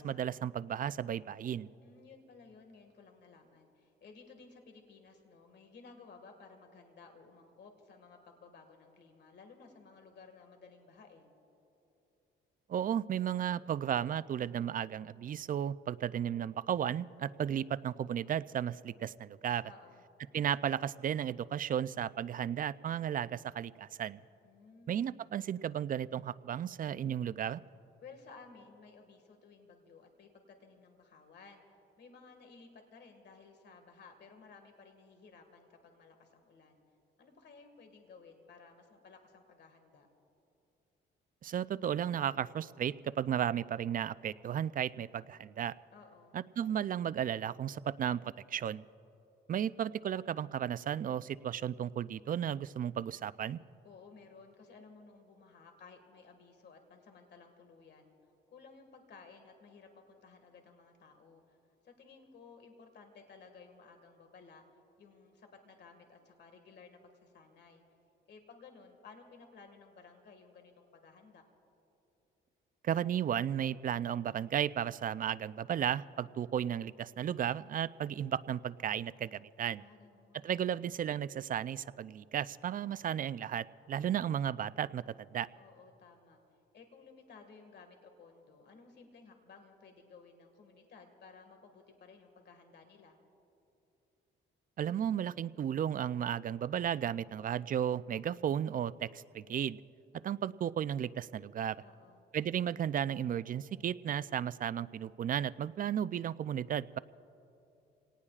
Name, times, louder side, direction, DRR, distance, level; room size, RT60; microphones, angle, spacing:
voice 1, 0.0-1.7 12.7-19.6 20.3-24.2 24.9-27.6 41.4-45.7 46.3-48.8 49.5-53.6 72.8-79.8 80.4-85.5 94.8-99.8 100.2-101.8 102.3-107.0, right 9 dB, 45° right, 16 dB, 0.4 m, -34 dB
voice 2, 1.8-11.3 19.6-20.0 24.4-24.9 28.0-36.8 37.2-40.1 45.9-46.4 53.8-58.1 58.5-61.6 61.8-64.6 65.0-67.8 68.3-71.5 79.8-80.5 85.6-86.4 86.7-93.2 101.8-102.2, left 4 dB, 60° left, 5 dB, 1.9 m, -57 dB
28.5 x 18.5 x 2.4 m, 2.9 s
cardioid pair, 90°, 20 cm